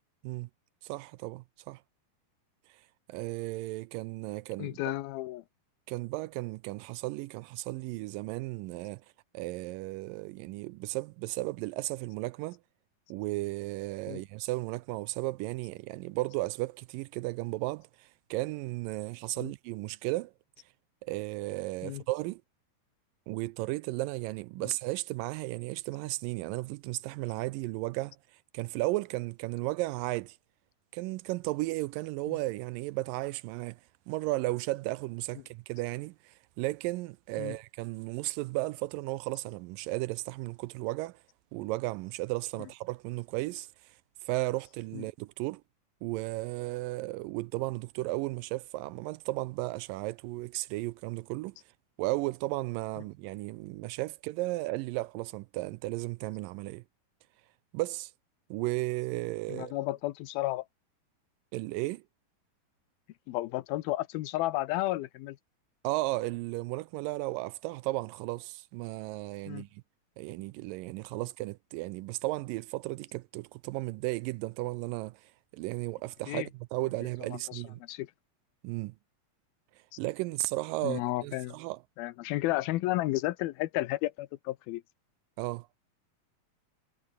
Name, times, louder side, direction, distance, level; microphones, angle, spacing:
voice 1, 0.8-1.8 3.1-5.0 5.9-9.0 9.3-12.6 13.1-20.3 21.0-22.4 23.3-28.2 28.5-30.4 30.9-33.8 34.1-41.2 41.5-44.0 44.2-45.6 46.0-51.6 52.0-56.8 57.7-58.1 58.5-59.7 61.5-62.0 65.8-69.8 70.2-77.8 78.6-79.0 80.0-81.8 85.4-85.7, right 20 dB, 80° right, 2.1 m, -34 dB
voice 2, 4.6-5.4 14.1-14.2 19.4-19.5 21.8-22.0 24.6-24.7 37.4-37.6 44.9-45.0 59.5-60.7 63.3-65.4 69.5-69.7 76.3-76.5 77.3-78.1 80.8-81.6 82.0-84.8, left 17 dB, 85° left, 2.8 m, -32 dB
omnidirectional pair, 4.2 m